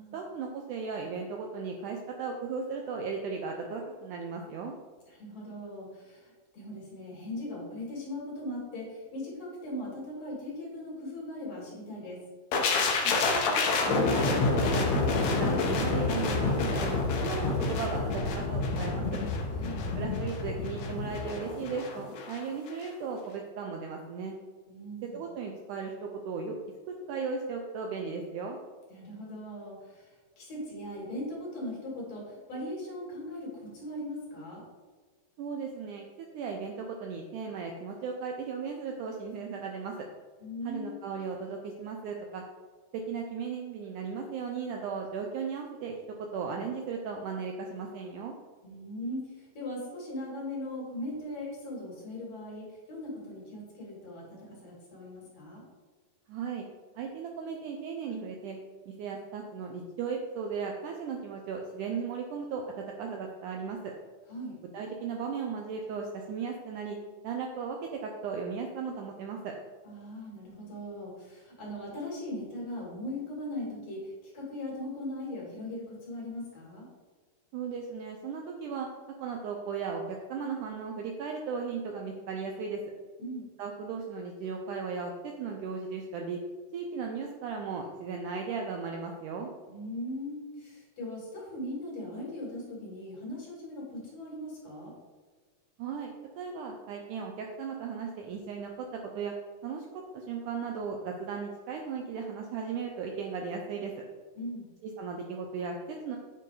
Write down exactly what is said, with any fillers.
スタッフの個性やイベントごとに返し方を工夫するとやり取りが温かくなりますよ。なるほど。でもですね、返事が遅れてしまうこともあって、短くても温かい定型文の工夫があれば知りたいです。ブラスリストで気に入ってもらえて嬉しいですと内容に触れると個別感も出ますね。季節ごとに使える一言をよく使い用意しておくと便利ですよ。なるほど。季節やイベントごとの一言、バリエーションを考えるコツはありますか？そうですね。季節やイベントごとにテーマや気持ちを変えて表現すると新鮮さが出ます。うー春のん。香りをお届けしますとか、素敵な記念日になりますようになど、状況に合わせて一言をアレンジするとマンネリ化しませんよ。うーんでは少し長めのコメントやエピソードを添える場合、どんなことに気をつけると温かさが伝わりますか？はい。相手のコメントに丁寧に触れて、店やスタッフの日常エピソードや感謝の気持ちを自然に盛り込むと温かさが伝わります。はい。具体的な場面を交えると親しみやすくなり、段落を分けて書くと読みやすさも保てます。ああ、なるほど。あの、新しいネタが思い浮かばないとき、企画や投稿のアイデアを広げるコツはありますか？そうですね。そんな時は、過去の投稿やお客様の反応を振り返るとヒントが見つかりやすいです。うん。スタッフ同士の日常会話や季節の行事でしたり、地域のニュースからも自然なアイデアが生まれますよ。うーん。では、スタッフみんなでアイデアを出すときに話し始めのコツはありますか？はい。例えば、最近お客様と話して印象に残ったことや、楽しかった瞬間などを雑談に近い雰囲気で話し始めると意見が出やすいです。うん。小さな出来事や季節の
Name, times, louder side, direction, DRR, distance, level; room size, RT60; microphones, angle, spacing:
voice 1, 0.1-4.7 13.0-15.2 15.4-16.9 17.2-19.2 20.0-24.3 25.0-26.6 27.1-28.6 35.4-39.9 40.6-42.4 42.9-48.3 56.3-56.7 57.0-58.6 58.9-63.9 64.7-67.0 67.2-69.5 77.5-78.9 79.2-82.8 83.6-86.4 86.7-89.5 95.8-98.9 99.2-99.3 99.6-99.9 100.1-103.9 104.8-106.2, right 5 dB, 85° right, 2 dB, 1.7 m, -36 dB
voice 2, 5.1-12.2 19.5-19.8 24.7-25.2 28.9-34.6 40.4-41.0 48.6-55.6 64.3-64.6 69.8-76.9 83.2-83.5 89.7-94.9 104.3-104.7, left 1 dB, 45° left, -3 dB, 3.1 m, -39 dB
sound 1, 12.5-22.4 22.7-22.9, left 3 dB, 70° left, 1.7 m, -28 dB
8.9 x 4.6 x 4.9 m, 1.5 s
omnidirectional pair, 4.4 m